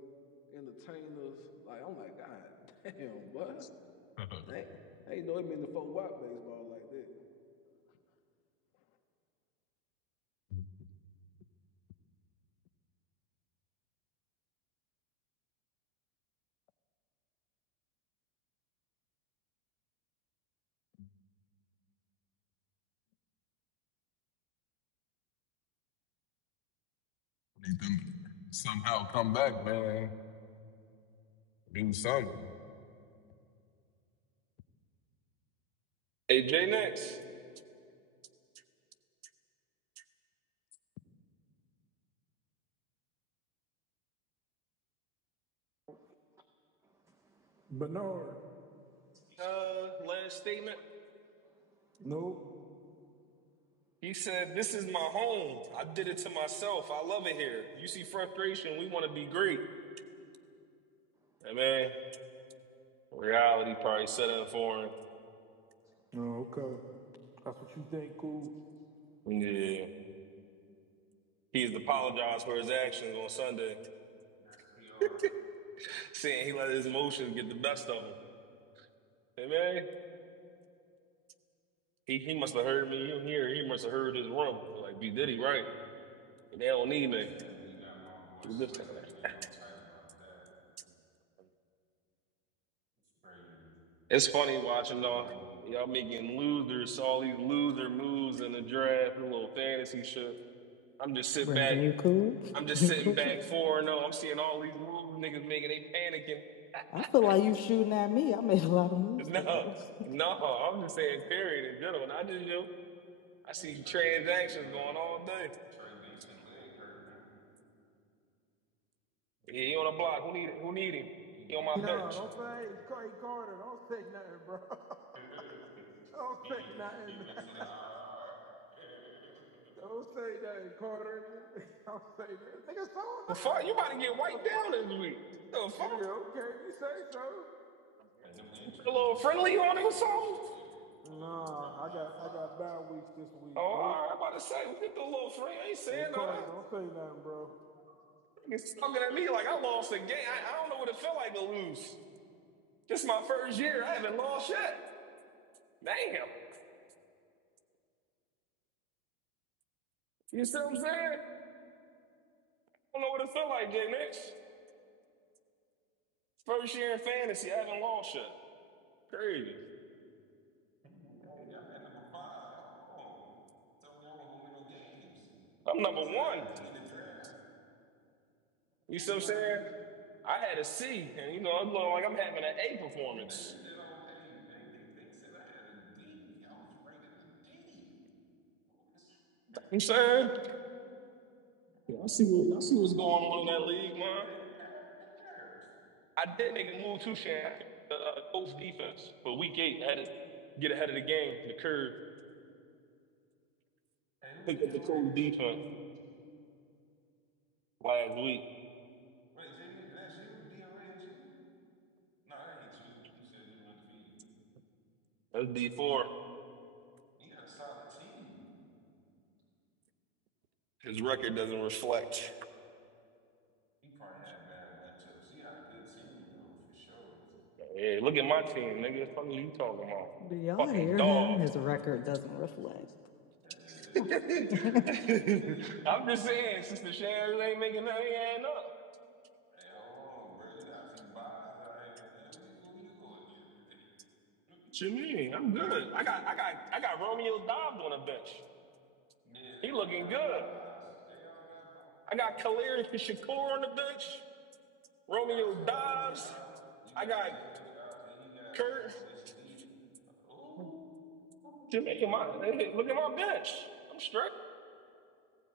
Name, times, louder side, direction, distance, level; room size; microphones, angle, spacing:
voice 1, 0.5-2.5 2.8-3.6 4.5-4.7 5.1-7.1, left 9 dB, 45° left, 1.5 m, -43 dB
voice 2, 27.6-30.1 31.7-32.5, left 13 dB, 70° left, 0.9 m, -33 dB
voice 3, 36.3-37.2 49.4-50.8 54.0-59.6 61.4-61.9 63.1-64.9 69.3-69.9 71.5-73.8 75.0-75.1 75.8-78.1 79.4-79.9 82.1-85.6 86.5-87.3 88.4-88.7 89.2-89.4 94.1-95.3 95.6-100.4 101.0-101.8 102.5-106.4 106.7-107.3 109.2-109.7 110.0-112.7 113.5-115.5 119.5-121.1 121.5-122.0 133.3-135.2 135.5-136.0 138.8-140.4 143.6-146.5 148.5-152.0 152.9-154.8 155.8-156.3 160.3-161.2 162.9-164.3 166.5-168.4 169.1-169.6 175.7-176.4 178.9-179.6 180.2-183.5 189.7-190.3 191.9-194.3 196.2-197.6 197.9-200.1 200.6-201.9 204.5-205.6 207.8-208.4 215.3-216.1 220.8-222.3 227.6-230.1 230.6-231.4 234.1-238.7 244.7-248.4 249.6-250.4 252.1-254.2 255.1-256.3 257.0-257.3 258.5-258.9 260.6-260.7 261.7-264.3, right 9 dB, 80° right, 1.1 m, -33 dB
voice 4, 47.1-48.4 49.1-49.5 50.7-50.8 52.0-52.4 66.1-66.8 67.4-68.6 121.7-125.0 126.1-127.7 128.2-128.3 129.8-133.6 134.3-134.8 135.8-137.5 141.0-144.0 145.9-147.6, right 3 dB, 10° right, 0.8 m, -42 dB
voice 5, 74.4-75.2 76.4-76.8 87.3-90.4 93.2-93.8 95.0-95.5 113.5-115.0 115.7-117.2 119.4-119.8 121.1-122.2 125.1-125.8 126.4-126.7 127.1-128.4 128.7-129.8 138.2-140.7 141.1-142.6 148.8-149.6 149.9-150.0 150.4-150.5 150.9-151.0 170.8-173.2 173.8-175.3 176.0-177.4 178.9-179.6 183.1-187.9 188.7-189.2 189.5-189.7 191.7-192.2 192.5-192.9 194.1-195.7 204.2-205.1 209.3-211.3 212.2-214.1 217.2-218.4 223.8-227.3 233.4-235.0 235.3-235.9 236.5-236.6 239.5-243.8 244.5-245.0 249.2-252.8 255.3-259.6 260.2-260.8 261.4-262.4, right 1 dB, 25° right, 6.0 m, -52 dB
voice 6, 101.4-103.2 106.9-109.6 230.2-232.9 234.0-234.1 234.5-234.8, left 13 dB, 30° left, 0.5 m, -30 dB
19.5 x 15.5 x 8.8 m
supercardioid pair, 145°, 30 cm